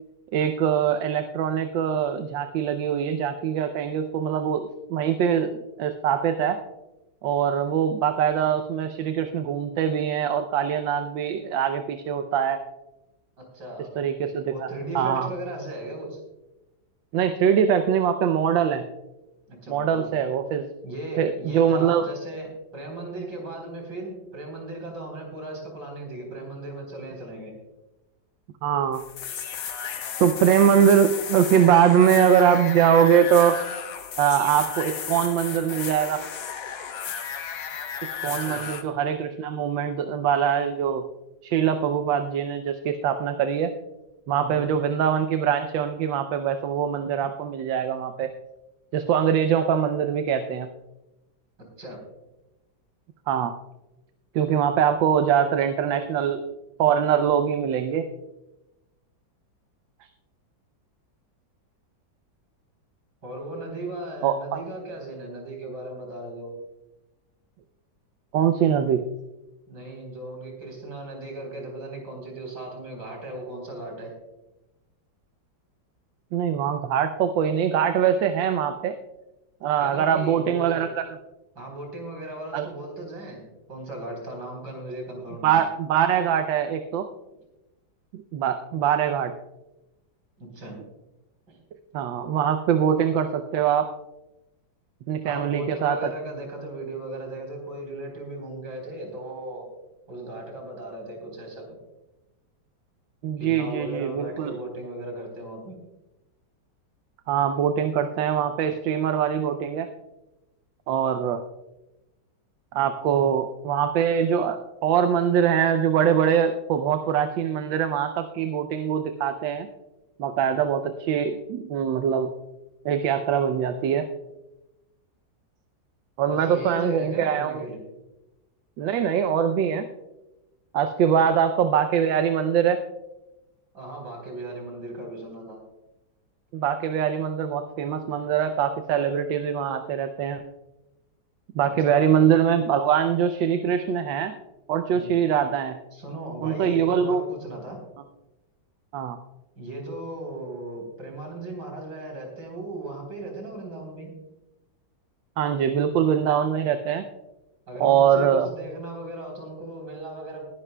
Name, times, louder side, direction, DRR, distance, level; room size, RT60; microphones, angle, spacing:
voice 1, 0.3-5.5 5.8-6.6 7.2-12.6 14.0-14.7 14.9-15.3 17.1-18.8 19.7-20.7 21.2-22.0 28.6-29.0 30.2-33.6 34.2-36.2 38.0-41.0 41.4-43.7 44.3-48.3 48.9-50.7 53.3-53.5 54.3-56.4 56.8-58.0 64.2-64.6 68.3-69.0 76.3-79.0 79.6-80.9 82.5-82.7 85.4-87.1 88.1-89.3 91.9-93.9 95.1-96.1 103.2-104.5 107.3-109.9 110.9-111.4 112.7-119.7 120.2-122.3 122.8-124.1 126.2-127.6 128.8-129.8 130.7-132.8 136.5-140.4 141.5-144.3 144.7-145.8 146.4-147.2 148.9-149.2 155.4-157.1 157.8-158.5, right 8 dB, 80° right, 8 dB, 1.4 m, -23 dB
voice 2, 13.5-13.9 14.5-16.2 19.5-20.1 20.8-27.5 38.2-38.6 44.3-44.7 51.8-52.0 63.2-66.5 69.7-74.1 79.8-80.9 81.5-85.7 90.4-90.8 91.5-91.6 95.2-99.7 100.1-101.7 103.4-105.8 126.2-127.8 131.1-131.2 133.7-135.6 141.8-141.9 144.9-145.2 145.9-147.8 149.5-154.1 157.7-160.4, right 2 dB, 60° right, 1 dB, 4.4 m, -37 dB
sound 1, 28.9-38.8, left 7 dB, 70° left, 1.7 m, -34 dB
20.0 x 11.0 x 2.2 m, 0.98 s
omnidirectional pair, 2.1 m